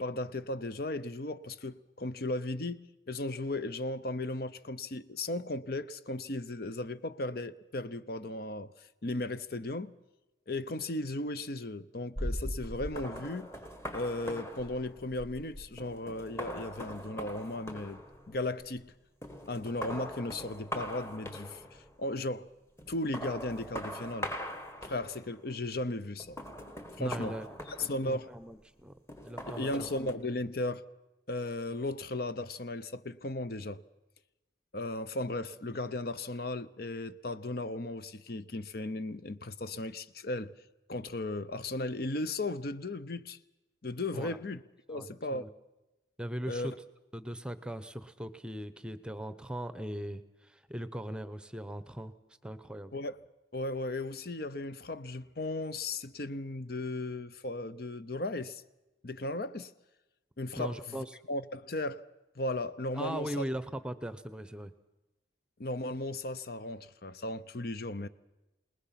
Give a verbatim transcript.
part d'Arteta déjà et des joueurs parce que, comme tu l'avais dit, ils ont joué, ils ont entamé le match comme si, sans complexe, comme s'ils n'avaient pas perdu, perdu pardon, à l'Emirates Stadium et comme s'ils jouaient chez eux. Donc, euh, ça s'est vraiment vu euh, pendant les premières minutes. Genre, euh, il y, a- il y avait un Donnarumma, mais galactique. Un Donnarumma qui nous sort des parades, mais du. en- Genre, tous les gardiens des quarts de finale. Frère, c'est que j'ai jamais vu ça. Non, il Franchement. a, il Sommer, a fait un match, euh, il a fait un match Yann Sommer de incroyable. l'Inter, euh, l'autre là d'Arsenal, il s'appelle comment déjà? Euh, enfin bref, le gardien d'Arsenal et t'as Donnarumma aussi qui, qui fait une, une prestation X X L contre Arsenal. Il le sauve de deux buts, de deux vrais Ouais, buts. Ça, ouais, C'est c'est vrai. pas. Il y avait le euh, shoot de, de Saka sur Stoke qui, qui était rentrant et, et le corner aussi rentrant. C'était incroyable. ouais, ouais, ouais. Et aussi, il y avait une frappe, je pense, c'était de, de, de Rice, Declan Rice. Une Non, frappe je pense. vraiment à terre. Voilà, Ah normalement oui, ça, oui, la frappe à terre, c'est vrai, c'est vrai. normalement ça, ça rentre, frère. Ça rentre tous les jours, mais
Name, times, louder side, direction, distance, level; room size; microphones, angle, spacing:
voice 1, 0.0-9.9 10.5-13.5 13.9-18.0 18.3-18.9 19.5-22.5 22.9-24.3 24.8-26.4 27.0-27.3 27.7-28.3 29.5-30.8 31.3-33.8 34.7-40.5 40.9-43.4 43.8-44.6 44.9-45.5 46.5-46.7 52.9-53.2 53.5-58.6 59.0-59.7 60.4-62.0 62.4-63.5 65.6-68.1, left 2 dB, 50° left, 0.7 m, -36 dB
sound 1, 12.1-18.9 19.2-21.9 22.8-25.4 26.2-28.4 29.1-30.1, equal, 15° left, 1.5 m, -41 dB
voice 2, 27.0-27.6 28.0-28.9 29.2-29.9 44.1-44.4 44.9-45.5 46.2-46.7 47.1-52.1 52.4-52.9 60.6-61.1 62.9-64.7, equal, 5° right, 0.8 m, -39 dB
27.5 x 20.0 x 5.8 m
head